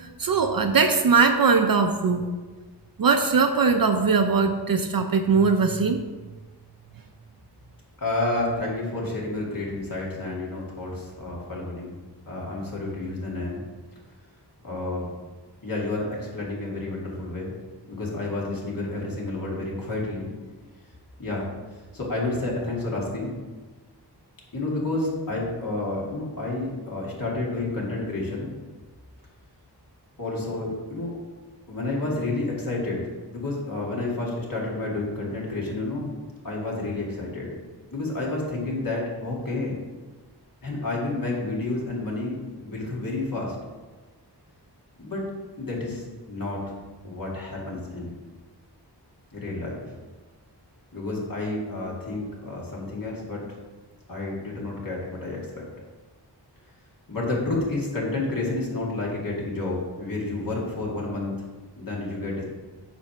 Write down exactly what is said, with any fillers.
So uh, that's my point of view. What's your point of view about this topic more, Vaseem? Uh, thank you for sharing your great insights and you know thoughts, uh, Falguni. Uh, I'm sorry to use the name. Uh, yeah, you are explaining a very wonderful way because I was listening to every single word very quietly. Yeah, so I will say uh, thanks for asking. You know, because I uh, you know, I uh, started doing content creation also. You know, when I was really excited because uh, when I first started by doing content creation, you know, I was really excited because I was thinking that okay, and I will make videos and money will come very fast. But that is not what happens in real life because I uh, think uh, something else, but I did not get what I expect. But the truth is, content creation is not like a getting job where you work for one month, then you get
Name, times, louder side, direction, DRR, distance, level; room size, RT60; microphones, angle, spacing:
voice 1, 0.0-2.3 3.0-6.0, right 5 dB, 55° right, 6 dB, 0.6 m, -21 dB
voice 2, 8.0-12.0 12.3-13.6 14.6-15.1 15.6-17.5 17.9-20.3 21.2-21.5 21.9-23.3 24.5-28.5 30.2-31.1 31.7-36.1 36.4-37.6 37.9-39.7 40.6-43.6 45.0-45.2 45.6-46.6 47.0-48.1 49.3-49.8 50.9-53.4 54.1-55.6 57.1-61.3 61.8-62.4, left 2 dB, 50° left, -4 dB, 2.3 m, -30 dB
8.8 x 3.4 x 5.9 m, 1.3 s
wide cardioid pair, 85°, 42 cm